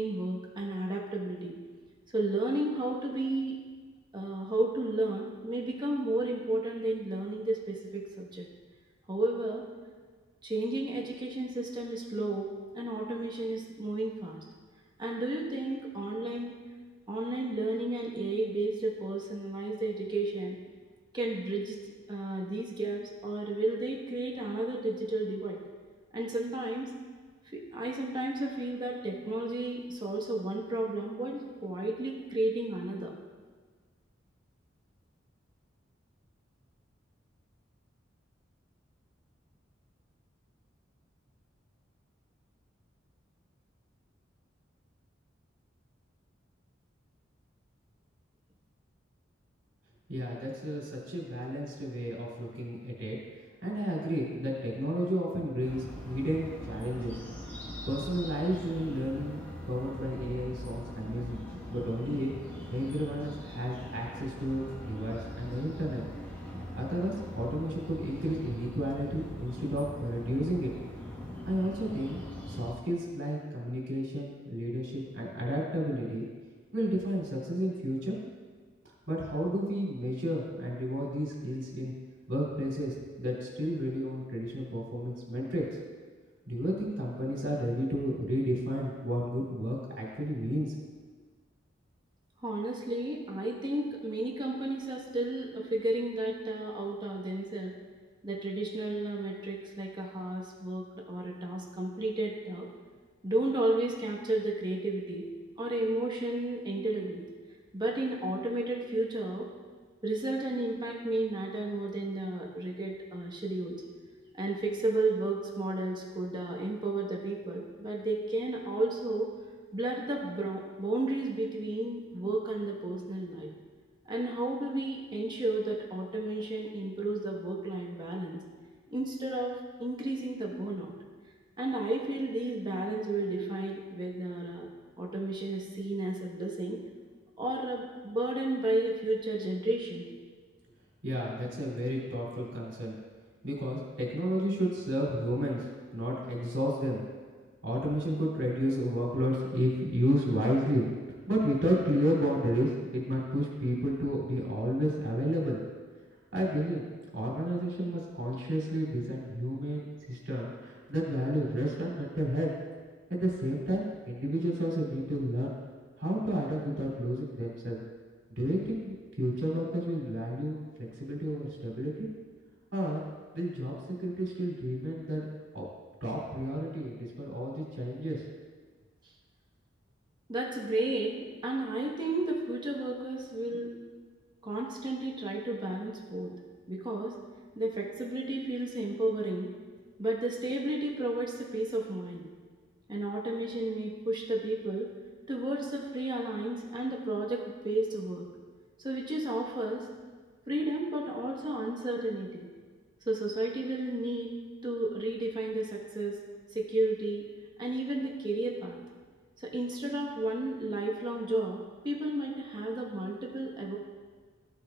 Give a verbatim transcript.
teamwork, and adaptability. So learning how to be uh, how to learn may become more important than learning the specific subject. However, changing education system is slow and automation is moving fast. And do you think online online learning and A I based personalized education can bridge uh, these gaps, or will they create another digital divide? And sometimes I sometimes I feel that technology solves a one problem while quietly creating another. Yeah, that's uh, such a balanced way of looking at it. And I agree that technology often brings hidden challenges. Personalized learning powered by A I sounds amazing, but only if everyone has access to device and the internet. Otherwise, automation could increase inequality instead of reducing it. I also think soft skills like communication, leadership, and adaptability will define success in future. But how do we measure and reward these skills in workplaces that still rely on traditional performance metrics? Do you think companies are ready to redefine what good work actually means? Honestly, I think many companies are still uh, figuring that uh, out uh, themselves. The traditional uh, metrics like a hours worked or a task completed uh, don't always capture the creativity or emotion intelligence. But in automated future, result and impact may matter more than the rigid uh, schedules. And fixable works models could uh, empower the people, but they can also blur the bro- boundaries between work and the personal life. And how do we ensure that automation improves the work life balance instead of increasing the burnout? And I feel these balance will define whether uh, automation is seen as a blessing or a burden by a future generation. Yeah, that's a very thoughtful concern because technology should serve humans, not exhaust them. Automation could reduce workloads if used wisely, but without clear boundaries, it might push people to be always available. I believe organization must consciously design human systems that value rest and mental health. At the same time, individuals also need to learn how to adapt without losing themselves. Do you think future workers will value flexibility over stability? Or will job security still remain the uh, top priority despite all these changes? That's great, and I think the future workers will constantly try to balance both because the flexibility feels empowering, but the stability provides the peace of mind. And automation may push the people towards the free alliance and the project based work, so which is offers freedom but also uncertainty. So society will need to redefine the success, security, and even the career path. So instead of one lifelong job, people might have the multiple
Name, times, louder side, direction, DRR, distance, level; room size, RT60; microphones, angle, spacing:
voice 1, 0.0-1.6 2.1-3.6 4.1-8.5 9.1-9.6 10.4-14.4 15.0-16.5 17.1-20.6 21.1-21.7 22.1-25.6 26.1-26.9 27.4-33.1 92.4-97.8 98.2-102.7 103.2-105.3 105.6-107.2 107.7-109.5 110.0-113.8 114.3-119.3 119.7-123.5 124.0-128.4 128.9-130.9 131.6-134.7 135.0-136.8 137.4-140.1 180.3-181.2 181.4-183.7 184.4-186.3 186.7-187.2 187.5-189.5 190.0-192.2 192.9-194.9 195.3-198.3 198.8-199.9 200.5-202.5 203.1-204.4 204.6-206.2 206.5-207.3 207.6-208.8 209.4-213.8, right 2 dB, 25° right, -2 dB, 1.2 m, -33 dB
voice 2, 50.1-53.2 53.6-57.2 57.8-61.4 61.7-62.3 62.7-66.0 66.7-70.7 71.4-72.2 72.5-76.2 76.7-78.2 79.1-81.9 82.3-85.6 86.5-90.7 141.0-143.0 143.4-145.6 145.9-147.0 147.6-150.8 151.3-155.6 156.3-156.8 157.1-162.5 163.1-165.6 166.0-167.8 168.4-170.6 171.0-172.1 172.7-173.0 173.3-173.7 174.0-175.3 175.5-175.6 176.0-178.2, equal, 70° right, -4 dB, 2.8 m, -32 dB
sound 1, 55.6-72.7, left 1 dB, 10° left, 1.3 m, -42 dB
14.0 x 7.0 x 2.4 m, 1.5 s
head